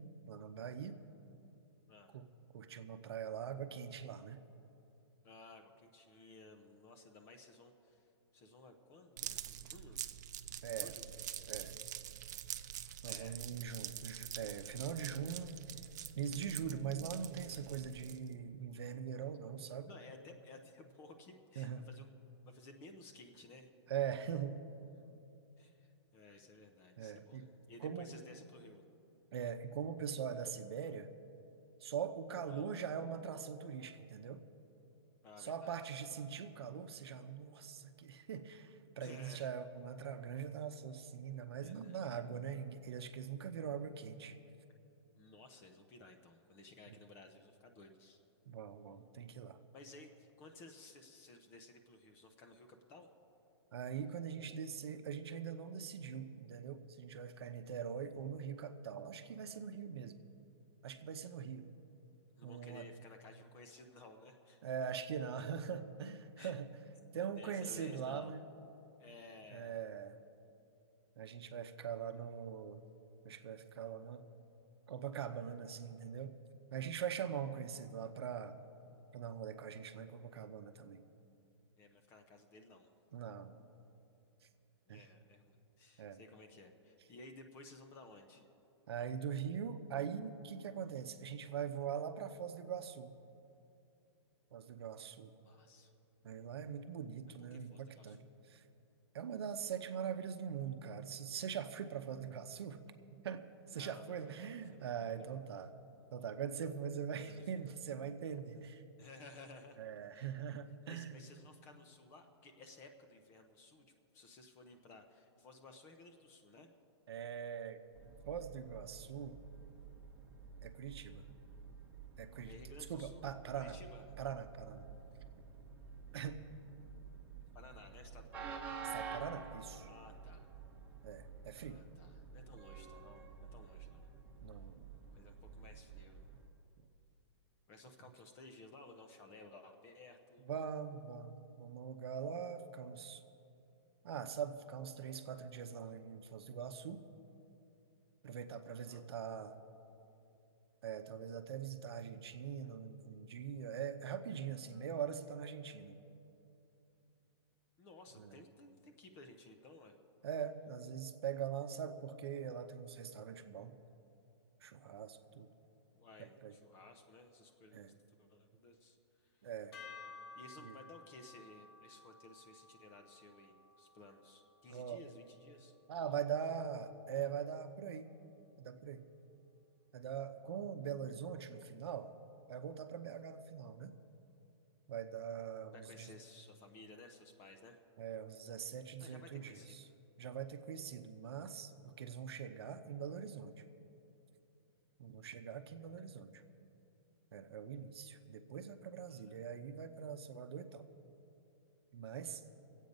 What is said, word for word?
lá na Bahia. Ah. Curti uma praia lá, água quente lá, né? Ah, água quentinha. Nossa, ainda mais vocês vão. Vocês vão lá quando? Junho? É, é. Nós vamos em junho. É, final de junho, mês de julho, mas lá não tem essa coisa de inverno e verão, não, sabe? Não, é até, é até bom que vai fazer, vai fazer menos quente, né? É. É, isso é verdade. Isso é É, bom. E E aí como, depois vocês descem pro Rio. é, e como o pessoal é da Sibéria, só o calor já é Ah, uma atração turística, entendeu? ah, Só a parte verdade. de sentir o calor, você já, nossa, que para eles já é uma atra- grande atração, assim, ainda mais na, na Verdade. água, né? Eles acho que eles nunca viram água quente. Nossa, eles vão pirar então. Quando eles chegarem aqui no Brasil, eles vão ficar doidos. Bom, bom, tem que ir lá. Mas aí, quando vocês, vocês, vocês descerem pro Rio, vocês vão ficar no Rio Capital? Aí quando a gente descer, a gente ainda não decidiu, entendeu? Se a gente vai ficar em Niterói ou no Rio capital. Acho que vai ser no Rio mesmo. Acho que vai ser no Rio. Não vão Não, querer ficar na casa de um conhecido, não, né? é, acho que não. Tem um Dessa conhecido vez lá, né? não. É. A gente vai ficar lá no. Acho que vai ficar lá no Copacabana, assim, entendeu? A gente vai chamar um conhecido lá pra, pra dar um rolê com a gente lá em Copacabana também. É, não vai ficar na casa dele, não. Não. É, é ruim. Sei como é que é. E aí depois vocês vão pra onde? Aí do Rio, aí o que que acontece? A gente vai voar lá pra Foz do Iguaçu. Foz do Iguaçu. Nossa. Aí lá é muito bonito, Mas por né? que Foz do Impactante. Iguaçu? É uma das sete maravilhas do mundo, cara. C- Você já foi pra Foz do Iguaçu? Você já Não, foi? nunca fui. Ah, então tá. Então tá. Quando você for, você vai entender. Você vai entender. Mas, mas vocês vão ficar no sul lá? Porque essa época do inverno no sul, tipo, se vocês forem pra Foz do Iguaçu é Rio Grande do Sul, né? É, Foz do Iguaçu é Curitiba. É É Rio Curitiba. Grande do Desculpa, Pa- Sul. É Paraná. Curitiba? Paraná, Paraná. Paraná, né? Estado do Paraná. Estado do Paraná, isso. Ah, tá. É frio. Ah, tá. Não é tão longe, tá? Não, não é tão longe, não. Não. Mas é um pouco mais frio. Mas vão ficar o quê? Uns três dias lá, alugar um chalé lá perto. Vamos, vamos. Vamos alugar lá, ficar uns. Ah, sabe, ficar uns três, quatro dias lá em Foz do Iguaçu. Aproveitar para Aham. visitar, é, talvez até visitar a Argentina um, um dia. É, é rapidinho, assim, meia hora você tá na Argentina. Nossa, tem, tem, tem que ir pra gente então, ué. É, às vezes pega lá, sabe por quê? Lá tem uns restaurantes bons, churrasco, tudo. Uai, Pega pra gente. churrasco, né? Essas coisas todas. E isso vai dar o que esse, esse roteiro seu, esse itinerário seu aí, os planos? Quinze dias, Ó, vinte dias? ah, vai dar, é, vai dar por aí, vai dar por aí. Vai dar, com Belo Horizonte no final, vai voltar para B H no final, né? Vai dar Vai uns, conhecer dez- sua família, né? Seus pais, né? é, uns dezessete, Ah, já vai dezoito ter conhecido. dias. Já vai ter conhecido, mas porque eles vão chegar em Belo Horizonte. Vão chegar aqui em Belo Horizonte. É, é o início. Depois vai para Brasília, e aí vai para Salvador e tal. Mas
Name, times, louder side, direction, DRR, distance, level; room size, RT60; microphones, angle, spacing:
voice 1, 0.3-1.0 2.1-2.3 2.5-4.4 10.6-10.9 11.5-11.7 13.0-15.5 16.2-19.9 21.6-21.9 23.9-24.6 27.0-27.5 27.8-28.1 29.3-31.1 31.8-34.4 35.4-44.4 46.9-47.0 48.5-49.6 53.7-60.1 60.8-61.7 62.4-62.9 64.6-66.7 67.1-68.5 69.5-70.2 71.2-72.8 73.2-74.2 74.9-76.4 76.7-78.6 79.1-81.0 83.1-83.6 84.9-85.1 86.0-86.2 88.9-93.1 94.5-95.3 96.2-98.2 98.5-98.6 99.1-102.8 103.2-105.7 106.1-108.8 109.8-111.2 117.1-117.8 118.2-119.4 120.6-121.2 122.2-122.5 122.9-123.8 124.2-124.8 126.1-126.4 128.9-129.9 131.0-131.8 134.4-134.9 140.5-143.2 144.0-147.0 148.2-149.6 150.8-156.0 158.2-158.4 160.2-163.8 164.6-165.5 166.2-166.5 167.7-167.9 169.4-169.7 170.6-170.8 174.7-175.0 175.9-178.1 178.6-179.1 179.9-182.1 182.5-184.0 184.9-186.1 188.0-189.9 190.2-193.5 195.0-196.4 197.3-200.9 201.9-202.4, right 8 dB, 65° right, 8 dB, 0.8 m, -42 dB
voice 2, 1.9-2.2 5.2-10.0 10.7-11.1 13.1-13.4 19.9-22.1 22.5-23.7 24.9-25.2 25.6-28.8 32.5-32.7 35.2-36.0 39.0-39.5 41.6-42.2 43.6-43.7 45.2-48.2 49.7-53.1 62.4-64.6 66.4-66.6 67.4-68.3 69.0-69.8 81.8-82.9 84.9-88.5 95.4-95.9 97.5-98.2 103.7-105.6 107.2-107.8 109.0-109.8 110.1-110.3 110.8-113.9 114.1-116.7 122.4-123.3 123.6-124.0 127.5-128.7 129.8-130.5 131.6-134.1 135.1-136.3 137.7-140.4 148.7-149.1 157.8-160.0 165.9-167.9 168.2-169.5 170.4-175.7 185.7-187.8 189.0-189.8 195.9-196.1 199.1-199.2, left 2 dB, 15° left, 6 dB, 0.6 m, -57 dB
sound 1, 9.2-18.3, right 11 dB, 40° right, 0.4 m, -46 dB
Train, 117.9-136.5, right 5 dB, 10° right, 1.1 m, -51 dB
sound 2, 169.7-176.1, left 4 dB, 60° left, 1.4 m, -56 dB
21.0 x 8.3 x 5.3 m, 2.7 s
hypercardioid pair, 170°, 14 cm